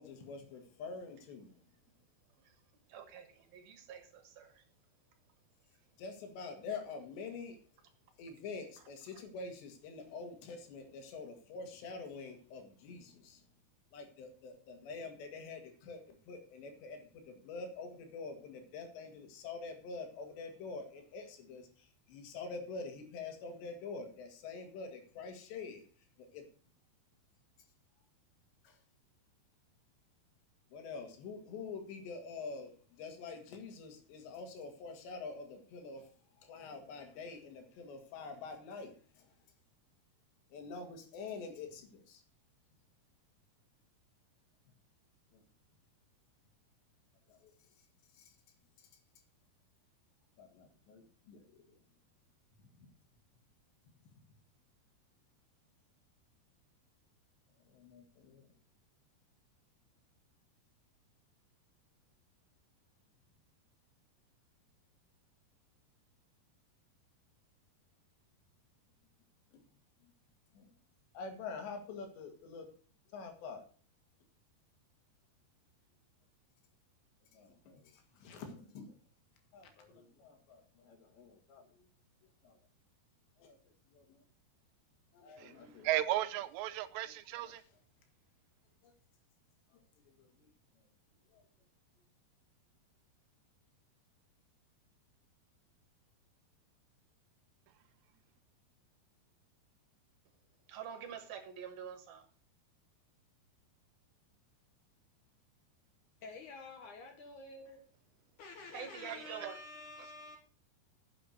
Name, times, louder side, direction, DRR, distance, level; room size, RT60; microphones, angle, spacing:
voice 1, 0.0-1.6 6.0-7.6 8.2-13.4 13.9-25.9 26.2-26.4 28.6-28.8 30.7-36.2 36.4-39.3 40.5-42.2 45.3-45.4 47.3-47.9 48.1-48.4 48.8-48.9 50.4-51.7 52.8-52.9 57.7-58.5 69.5-69.6 70.5-70.7 71.1-72.7 73.1-73.6 77.3-79.0 79.5-81.9 82.4-82.6 83.4-83.6 83.9-84.2 85.1-86.0 86.8-87.5 88.8-88.9 89.7-89.8 90.1-90.5 91.3-91.4, left 4 dB, 80° left, 5 dB, 4.2 m, -46 dB
voice 2, 2.9-4.5 100.7-102.2 108.7-109.6, right 8 dB, 65° right, 8 dB, 2.9 m, -46 dB
voice 3, 85.4-87.6 109.0-109.5, right 14 dB, 80° right, 12 dB, 2.9 m, -36 dB
voice 4, 106.2-107.8 108.4-110.4, left 3 dB, 60° left, 5 dB, 2.4 m, -49 dB
10.0 x 7.9 x 6.5 m, 0.41 s
omnidirectional pair, 4.9 m